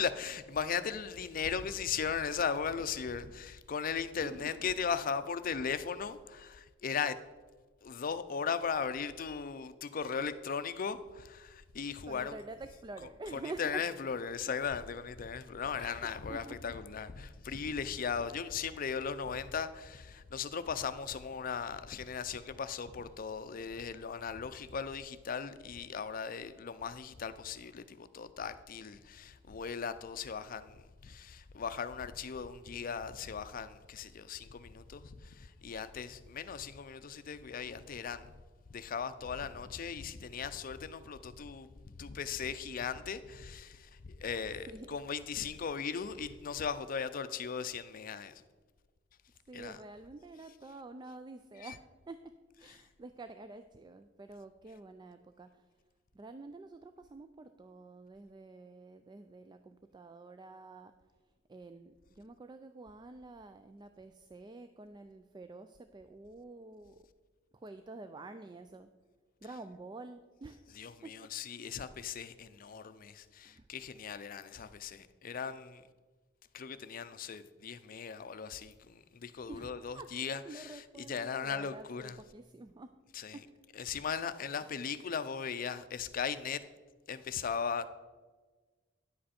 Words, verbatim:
Imagínate el dinero que se hicieron en esa época los ciber. Con el internet que te bajaba por teléfono, era dos horas para abrir tu, tu correo electrónico y jugar con Internet Explorer. Con, con Internet Explorer, exactamente, con Internet Explorer. No, era una época espectacular. Privilegiado. Yo siempre digo, en los noventa, nosotros pasamos, somos una generación que pasó por todo, desde lo analógico a lo digital y ahora de lo más digital posible, tipo todo táctil, vuela, todo se bajan, bajar un archivo de un giga se bajan, qué sé yo, cinco minutos, y antes, menos de cinco minutos si te descuidas, y antes eran, dejabas toda la noche y si tenías suerte no explotó tu, tu P C gigante eh, con veinticinco virus y no se bajó todavía tu archivo de cien megas. Eso. Sí, era... realmente era toda una odisea descargar archivos, pero qué buena época. Realmente nosotros pasamos por todo, desde, desde la computadora, en, yo me acuerdo que jugaba en la, en la P C con el feroz C P U, jueguitos de Barney, eso, Dragon Ball. Dios mío, sí, esas P C enormes, qué genial eran esas P C, eran... Creo que tenían, no sé, diez megas o algo así, un disco duro de dos gigas y ya era una locura. Sí. Encima en, la, en las películas vos veías Skynet empezaba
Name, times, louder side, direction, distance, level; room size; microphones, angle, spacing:
voice 1, 0.0-7.2 7.8-12.4 13.3-38.3 38.7-48.4 49.5-49.8 51.6-51.7 52.6-52.8 70.7-75.8 76.5-82.2 83.1-83.4 83.7-86.6 87.1-87.9, left 6 dB, 45° left, 0.5 m, -38 dB
voice 2, 4.2-4.6 12.0-13.8 15.7-16.6 44.7-45.0 49.5-55.7 56.1-60.9 61.5-67.1 67.5-68.9 69.4-70.7 71.0-71.1 73.4-73.7 79.5-80.1 80.4-82.9 83.3-83.5, right 3 dB, 25° right, 0.3 m, -48 dB
10.0 x 7.7 x 4.2 m
head